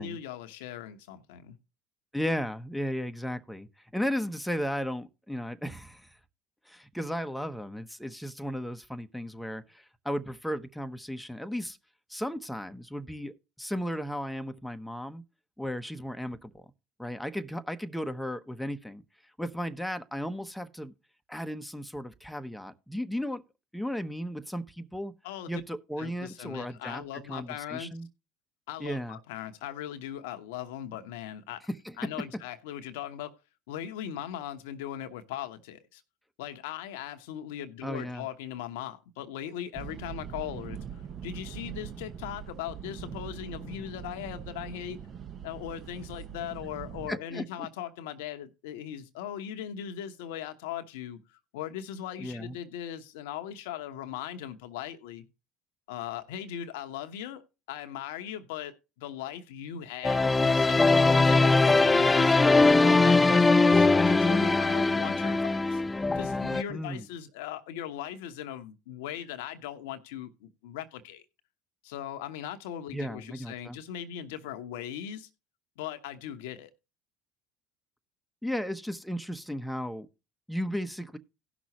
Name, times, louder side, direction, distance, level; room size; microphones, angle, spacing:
voice 1, 0.0-1.6 25.2-25.6 26.0-27.9 28.7-31.6 32.0-33.3 33.7-36.0 36.4-45.0 45.4-55.3 55.9-62.3 62.7-65.8 66.1-71.2 71.8-75.3 75.8-76.7, left 10 dB, 75° left, 1.0 m, -39 dB
voice 2, 2.1-3.7 3.9-6.1 6.7-11.8 12.1-15.2 15.6-16.6 17.0-19.0 19.4-20.9 21.3-23.4 23.7-25.1 25.5-28.1 28.8-29.2 31.8-31.9 37.8-38.3 47.1-47.7 52.2-52.6 66.7-67.0 72.9-73.8 78.4-80.1 80.5-81.2, equal, 5° left, 1.0 m, -35 dB
sound 1, 39.7-47.1, right 8 dB, 45° right, 1.1 m, -42 dB
sound 2, 60.0-66.6, left 3 dB, 20° left, 0.4 m, -21 dB
17.0 x 6.1 x 3.0 m
hypercardioid pair, 70°, 0 cm